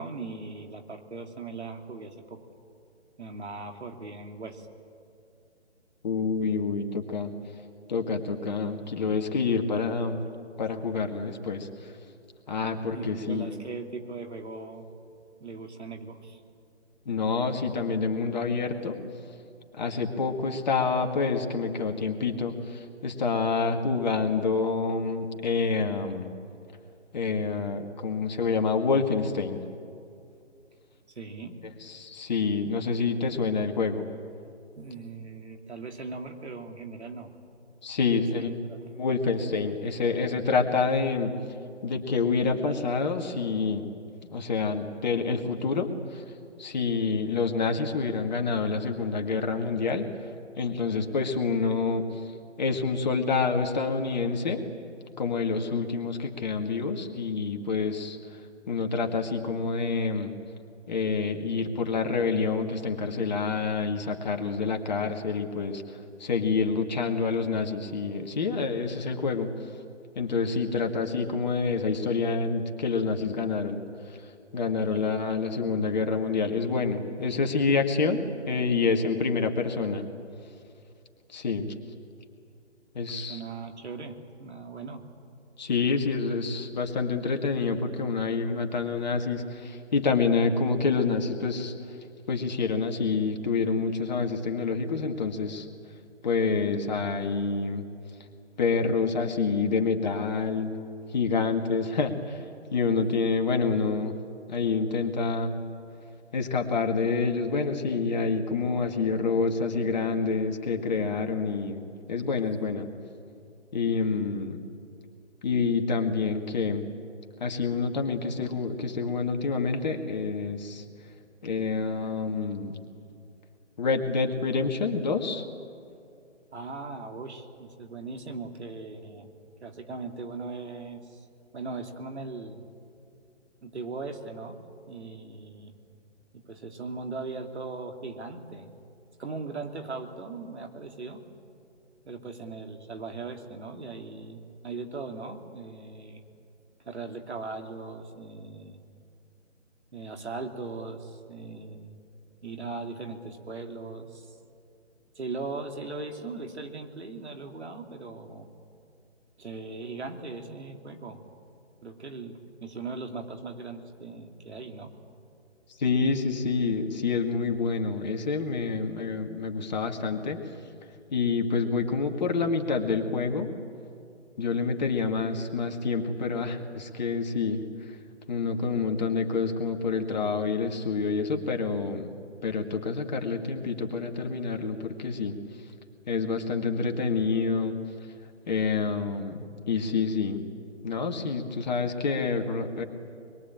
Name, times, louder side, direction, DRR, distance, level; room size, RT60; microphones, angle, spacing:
voice 1, 0.0-2.4 3.2-4.7 12.9-14.9 15.4-16.4 31.1-31.6 34.8-37.3 38.2-38.9 74.8-75.0 83.1-85.0 103.0-103.1 126.5-129.3 129.6-131.3 131.5-132.6 133.6-134.6 134.9-135.8 136.3-138.7 139.2-141.2 142.0-146.2 146.8-148.8 149.9-152.0 152.4-154.3 155.1-158.5 159.4-161.2 161.8-164.9, right 3 dB, 65° right, 4 dB, 2.9 m, -39 dB
voice 2, 6.0-7.3 7.9-10.2 10.6-11.9 12.5-13.5 17.1-19.0 19.8-26.3 27.1-29.6 31.8-34.1 37.8-38.5 38.9-41.3 41.8-43.9 44.3-46.2 46.6-50.1 50.6-52.2 52.6-54.6 55.2-58.2 58.7-60.3 60.9-65.8 66.2-69.5 70.2-73.8 74.5-80.1 81.3-81.7 83.0-83.4 85.6-91.7 92.3-95.7 96.2-97.9 98.6-100.8 101.1-102.4 102.7-104.1 104.5-105.6 106.3-112.9 113.7-114.6 115.4-116.9 117.4-120.8 121.4-122.8 123.8-125.4 165.8-170.4 171.1-173.5 174.4-177.6 178.3-182.1 182.4-185.4 186.1-187.8 188.5-189.4 189.7-190.4 190.8-192.8, left 4 dB, 35° left, 4 dB, 1.9 m, -27 dB
25.5 x 22.0 x 8.9 m, 2.5 s
figure-of-eight pair, 155°, 36 cm